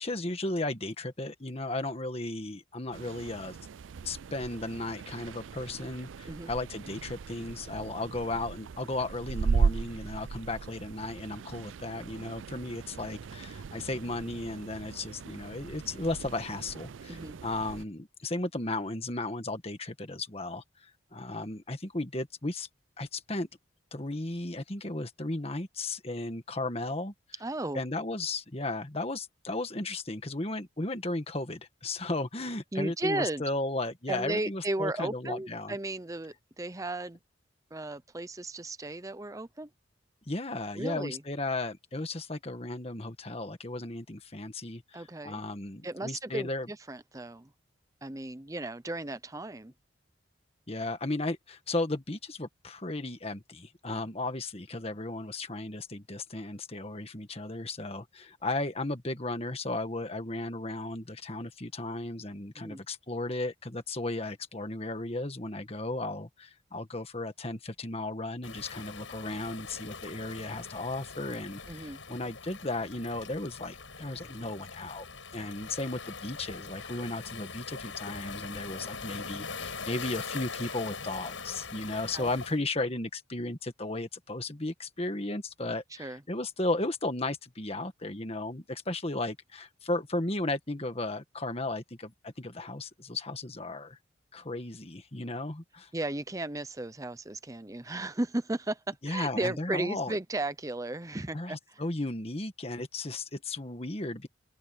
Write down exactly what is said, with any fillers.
'Cause usually I day trip it, you know, I don't really I'm not really a spend the night kind of a person. Mhm. I like to day trip things. I'll I'll go out and I'll go out early in the morning, and then I'll come back late at night, and I'm cool with that, you know? For me, it's like I save money, and then it's just, you know, it it's less of a hassle. Mhm. Um, same with the mountains. The mountains, I'll day trip it as well. Um, I think we did s we s I spent three I think it was three nights in Carmel, Oh. and that was yeah, that was that was interesting 'cause we went we went during COVID, so You everything was did? still, like yeah, And everything they was they still were kind of locked open? I down. mean, the they had, uh, places to stay that were open? Yeah, yeah, we Really? stayed at it was just like a random hotel, like, it wasn't anything fancy. Okay. Um, It we must have stayed been there different, though. I mean, you know, during that time. Yeah, I mean, I so the beaches were pretty empty, um, obviously, 'cause everyone was trying to stay distant and stay away from each other, so I I'm a big runner, so I would I ran around the town a few times and kind of Mhm. explored it, 'cause that's the way I explore new areas when I go. I'll I'll go for a ten, fifteen mile run and just kind of look around and see what the area has to offer, and Mhm. when I did that, you know, there was, like there was, like, no one out, and same with the beaches, like, we went out to the beach a few times, and there was, like, maybe maybe a few people with dogs, you know? So I'm pretty sure I didn't experience it the way it's supposed to be experienced, but Sure. it was still it was still nice to be out there, you know? Especially, like, for for me, when I think of, uh, Carmel, I think of I think of the houses. Those houses are crazy, you know? Yeah, you can't miss those houses, can you? Yeah, and They're they're pretty all spectacular. they're all so unique, and it's just it's weird be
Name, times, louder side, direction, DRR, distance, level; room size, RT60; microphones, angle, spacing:
voice 1, 0.0-3.6 4.0-22.7 23.0-23.5 23.9-27.1 27.7-35.7 40.3-46.7 50.7-75.0 75.3-94.0 94.3-95.9 99.0-100.1 101.3-104.3, left 2 dB, 30° left, 1.7 m, -35 dB
sound 1, 2.9-17.9, right 5 dB, 85° right, 0.4 m, -36 dB
voice 2, 17.1-17.4 27.4-27.8 32.7-33.4 34.1-37.2 37.7-39.7 40.7-41.2 44.9-45.4 45.8-47.5 48.0-49.7 62.6-62.8 71.7-72.0 82.1-82.3 86.0-86.2 95.9-101.8, right 2 dB, 15° right, 0.7 m, -35 dB
Waves surf, 68.4-82.6, left 5 dB, 90° left, 6.8 m, -42 dB
open air
head